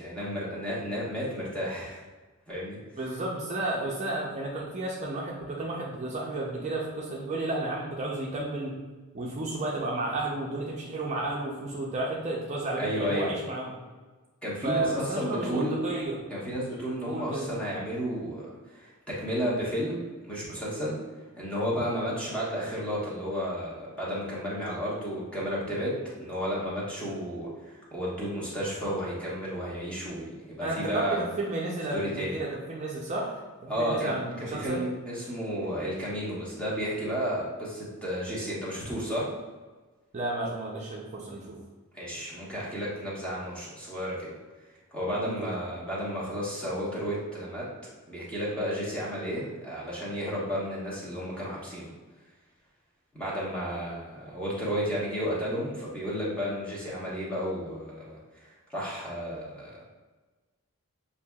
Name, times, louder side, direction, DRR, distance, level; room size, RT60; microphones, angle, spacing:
voice 1, 0.0-2.0 2.5-2.8 12.8-13.3 14.4-15.8 16.3-18.9 19.2-21.0 21.3-31.2 31.9-32.4 33.7-39.3 41.9-44.3 44.9-47.6 48.1-51.9 53.1-59.8, equal, 5° left, -7 dB, 1.2 m, -32 dB
voice 2, 3.0-8.7 9.1-13.7 14.6-16.2 17.1-17.5 30.6-34.8 40.1-41.6 45.1-45.5, right 2 dB, 30° right, -3 dB, 0.5 m, -32 dB
6.8 x 2.7 x 2.3 m, 1.3 s
head